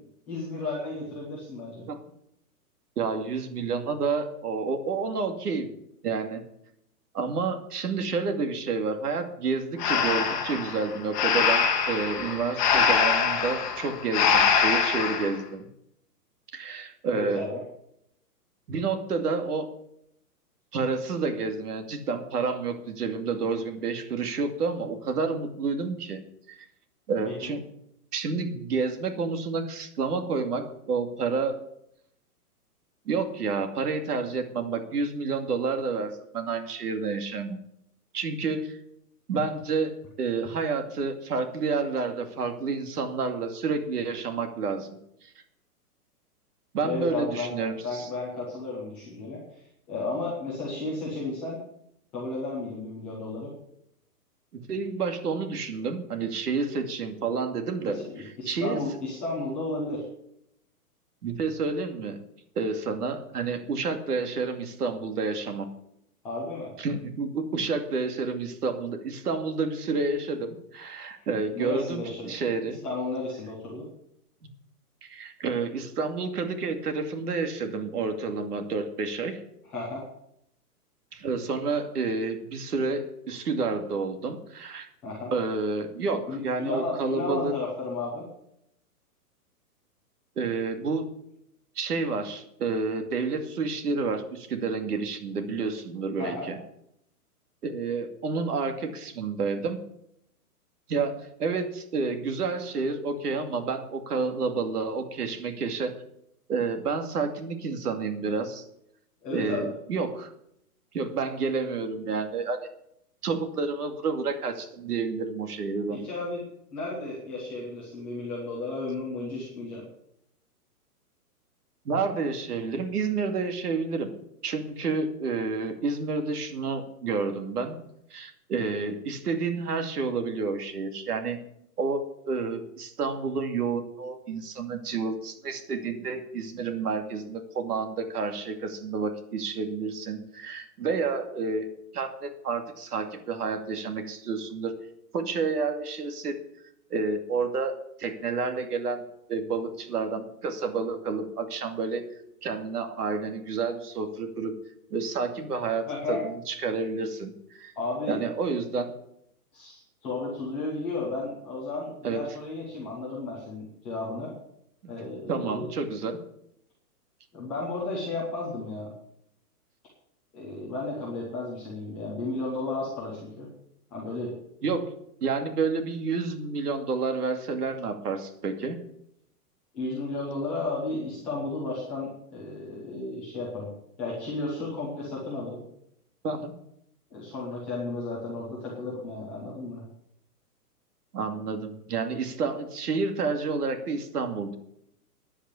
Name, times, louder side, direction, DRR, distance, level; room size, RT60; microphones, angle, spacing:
voice 1, 0.3-1.8 17.1-17.6 27.2-27.5 46.8-47.5 47.8-49.4 49.9-51.6 52.1-53.5 57.8-58.0 58.4-60.0 66.2-66.7 71.5-72.4 72.7-73.9 79.7-80.0 85.0-85.3 86.3-88.2 96.2-96.5 109.2-109.6 115.9-116.5 116.7-119.8 155.9-156.2 157.7-158.2 159.5-164.3 164.9-165.7 167.3-168.9 170.3-173.5 173.9-174.3 179.7-183.7 184.0-185.6 187.1-189.8, left 2 dB, 5° left, -8 dB, 0.6 m, -33 dB
voice 2, 3.0-5.7 6.0-6.4 7.1-15.7 16.5-17.4 18.7-19.7 20.7-26.2 26.5-26.6 27.1-27.6 28.1-31.6 33.1-37.6 38.1-38.8 39.3-39.9 40.2-44.9 45.2-45.3 46.7-48.1 54.5-58.8 61.2-62.2 62.6-65.7 66.8-72.8 75.0-79.4 81.1-84.9 85.3-87.5 90.4-91.1 91.8-96.6 97.6-99.8 100.9-101.1 101.4-106.0 106.5-108.6 109.3-110.3 110.9-112.6 113.2-116.0 121.9-124.1 124.4-127.8 128.1-131.4 131.8-141.7 141.9-144.7 145.1-146.4 146.9-149.0 149.3-152.0 152.4-154.5 154.9-157.7 158.1-158.9 162.0-162.2 164.8-164.9 165.3-166.2 174.6-174.9 175.2-178.8 186.2-186.5 191.1-194.6, right 4 dB, 75° right, 6 dB, 2.5 m, -29 dB
Breathing, 9.8-15.3, left 6 dB, 30° left, 2.1 m, -24 dB
10.0 x 8.4 x 8.2 m, 0.74 s
hypercardioid pair, 170°, 47 cm